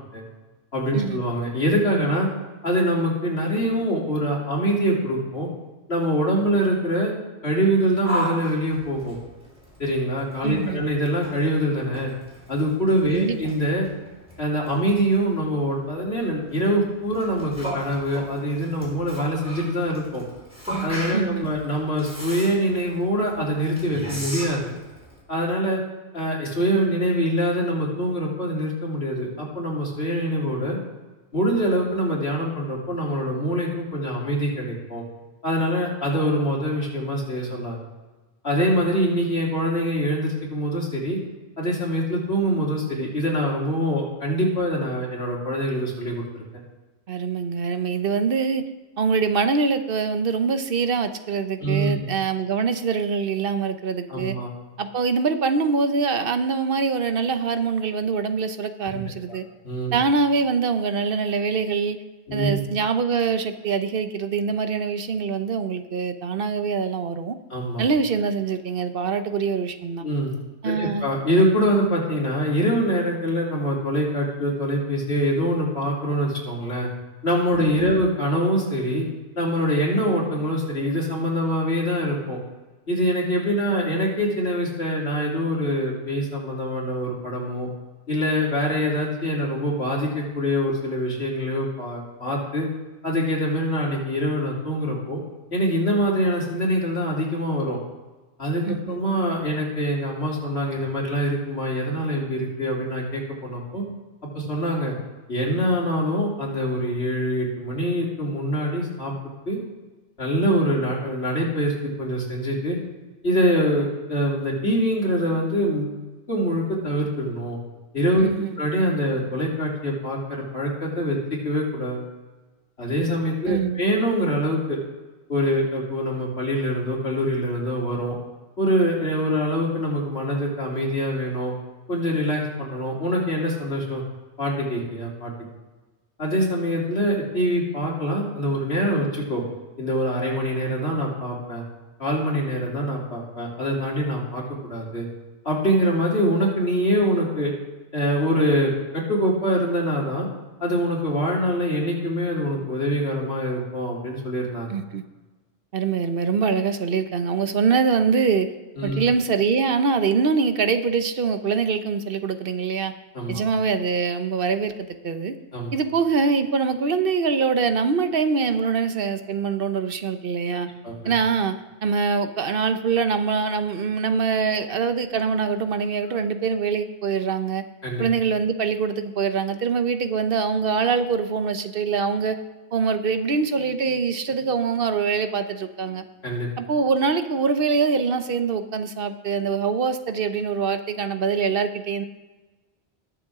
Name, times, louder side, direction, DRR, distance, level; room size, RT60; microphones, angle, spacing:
voice 1, 0.7-2.3 2.6-5.5 5.9-7.1 7.4-9.2 9.8-12.1 12.5-13.9 14.4-20.2 20.8-24.7 25.3-25.8 26.1-30.8 31.3-35.0 35.4-37.8 38.4-41.2 41.6-46.4 51.6-52.1 54.1-54.5 58.9-59.0 59.6-59.9 62.3-62.6 67.5-67.8 70.0-70.3 70.6-76.9 77.2-79.1 79.4-82.4 82.9-87.7 88.1-92.7 93.0-95.2 95.5-97.8 98.4-103.8 104.3-105.0 105.3-109.1 109.5-109.6 110.2-111.7 112.0-112.8 113.2-116.0 116.3-117.6 117.9-118.2 118.6-121.2 121.4-122.1 122.8-124.8 125.3-128.2 128.6-131.5 131.9-134.0 134.4-135.3 136.2-139.4 139.8-141.6 142.0-145.1 145.5-147.5 147.9-150.3 150.6-154.7 158.8-159.0 163.1-163.4 165.5-165.7 170.8-171.1 177.8-178.1 186.2-186.5, equal, 85° left, -4 dB, 3.5 m, -24 dB
Yell, 8.0-25.2, equal, 5° right, 4.6 m, -36 dB
voice 2, 10.4-10.8 13.1-13.4 21.1-21.5 47.1-48.6 49.0-54.4 54.8-59.4 59.9-62.0 62.3-67.4 67.8-70.1 70.6-71.0 77.9-78.0 98.7-99.0 118.2-118.6 123.5-123.8 154.7-155.0 155.7-158.5 158.8-162.9 163.3-165.3 165.7-170.7 171.0-171.6 171.8-177.6 178.0-182.4 182.7-186.0 186.6-192.1, right 5 dB, 60° right, 9 dB, 1.0 m, -24 dB
20.0 x 7.1 x 3.6 m, 1.2 s
omnidirectional pair, 1.1 m